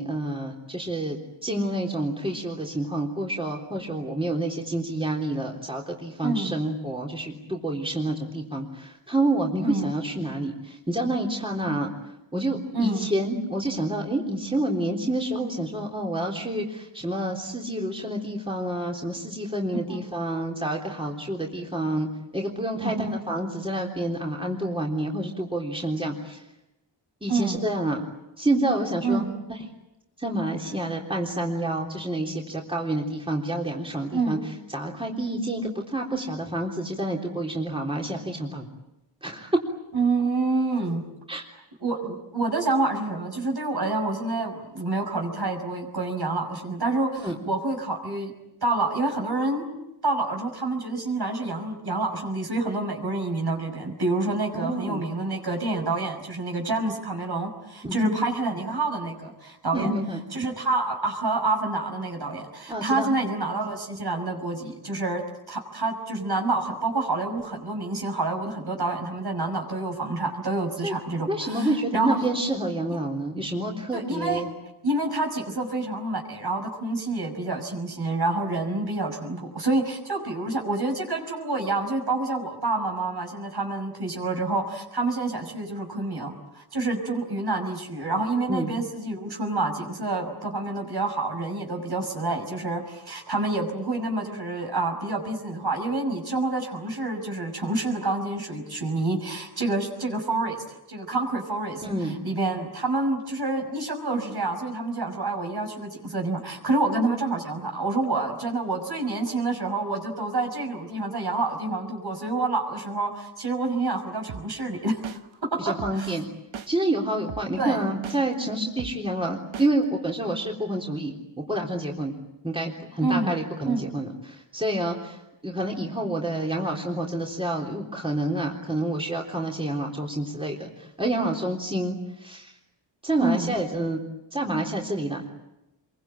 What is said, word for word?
呃，就是进入那种退休的情况，或者说或者说我没有那些经济压力了，找个地方嗯。生活，就是度过余生那种地方。他问我你会想要嗯。去哪里？你知道那一刹那啊，我就以嗯。前我就想到，诶，以前我年轻的时候想说，哦，我要去什么四季如春的地方啊，什么四季分明的地嗯哼。方，找一个好住的地方，一个不用太大的嗯哼。房子在那边，啊，安度晚年或是度过余生这样。以前是这嗯。样啊，现在我想说，嗯。唉，在马来西亚的半山腰，就是那一些比较高原的地方，比较凉爽的地方，嗯。找一块地，建一个不大不小的房子，就在那里度过余生就好，马来西亚非常棒。嗯，我我的想法是什么？就是对于我来讲，我现在我没有考虑太多关于养老的事情，但是嗯。我会考虑到老，因为很多人到老了之后，他们觉得新西兰是养养老圣地，所以很多美国人移民到这边。比如说那个很有哦。名的那个电影导演，就是那个詹姆斯卡梅隆，就是拍《泰坦尼克号》的那个导演，嗯哼。就是他和《阿凡达》的那个导演，啊，知道。他现在已经拿到了新西兰的国籍，就是他他就是南岛很包括好莱坞很多明星，好莱坞的很多导演，他们在南岛都有房产，都有资产这种。为什么会觉得然后那边适合养老呢？有什么特对，因为别因为它景色非常美，然后它空气也比较清新，然后人比较淳朴，所以就比如像我觉得就跟中国一样，就包括像我爸爸妈妈现在他们退休了之后，他们现在想去的就是昆明，就是中云南地区，然后因为那边嗯。四季如春嘛，景色各方面都比较好，人也都比较 slay， 就是他们也不会那么就是啊比较 business 化，因为你生活在城市，就是城市的钢筋水水泥这个这个 forest 这个 concrete forest 嗯。里边，他们就是一生都是这样，所以他们就想说，哎，我一定要去个景色的地方。可是我跟他们正好相反，我说我真的我最年轻的时候，我就都在这种地方，在养老的地方度过，所以我老的时候，其实我挺想回到城市里的。比较方便，其实有好有坏。你看对。啊，在城市地区养老，因为我本身我是不婚主义，我不打算结婚，应该很大概率不可能结婚了。嗯。所以啊，有可能以后我的养老生活真的是要有可能啊，可能我需要靠那些养老中心之类的。而养老中心在马来西亚也嗯。真在马来西亚这里啦，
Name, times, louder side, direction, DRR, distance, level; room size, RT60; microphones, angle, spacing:
voice 1, 0.0-11.9 12.3-22.1 22.3-26.4 27.2-28.0 28.4-29.2 30.2-34.4 34.7-38.7 39.2-39.5 41.3-41.4 47.2-47.4 54.5-55.0 57.8-58.1 59.7-60.2 62.7-63.1 70.8-70.9 71.3-74.5 88.5-88.7 101.8-102.2 115.6-116.3 116.7-122.1 122.4-125.2 125.4-132.5 133.0-134.0 134.3-135.2, right 1 dB, 10° right, -1 dB, 3.7 m, -28 dB
voice 2, 6.2-6.5 9.6-9.9 11.6-11.8 12.7-13.1 19.7-20.0 22.8-23.2 27.3-27.6 29.0-29.3 34.1-34.4 39.9-41.0 41.8-48.3 48.6-49.7 50.0-59.9 60.3-65.2 65.5-72.2 73.9-74.4 74.8-115.0 115.4-116.2 117.6-117.8 123.0-123.4 123.6-123.9 133.2-133.5, right 2 dB, 55° right, 3 dB, 5.9 m, -28 dB
sound 1, 114.3-114.4 115.0-115.2 115.8-115.9 116.5-116.7 117.3-117.4 118.0-118.2 118.8-118.9 119.5-119.7, right 6 dB, 85° right, 1.3 m, -35 dB
26.5 x 23.5 x 9.0 m, 0.91 s
wide cardioid pair, 120°, 46 cm